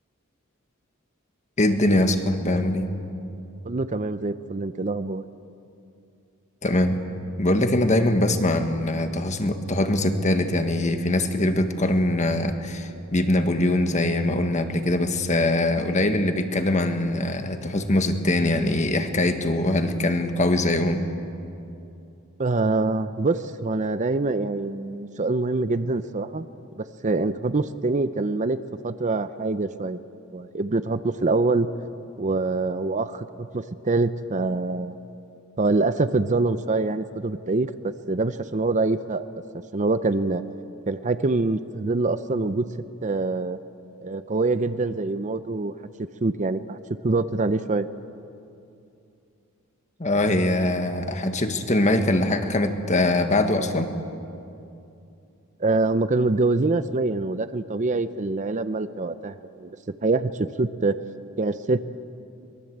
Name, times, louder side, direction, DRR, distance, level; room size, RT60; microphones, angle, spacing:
voice 1, 1.6-2.9 6.6-7.0 7.4-21.0 50.0-53.9, left 1 dB, 35° left, 7 dB, 1.5 m, -22 dB
voice 2, 3.6-5.2 22.4-26.5 26.7-28.6 28.8-30.0 30.3-31.7 32.2-35.0 35.6-39.2 39.7-40.4 40.9-42.6 43.0-43.6 44.0-45.7 46.2-46.8 47.0-47.9 55.6-59.7 60.0-60.3 60.6-61.0 61.4-61.8, right 3 dB, 35° right, 12 dB, 0.6 m, -25 dB
23.5 x 21.0 x 8.0 m, 2.6 s
head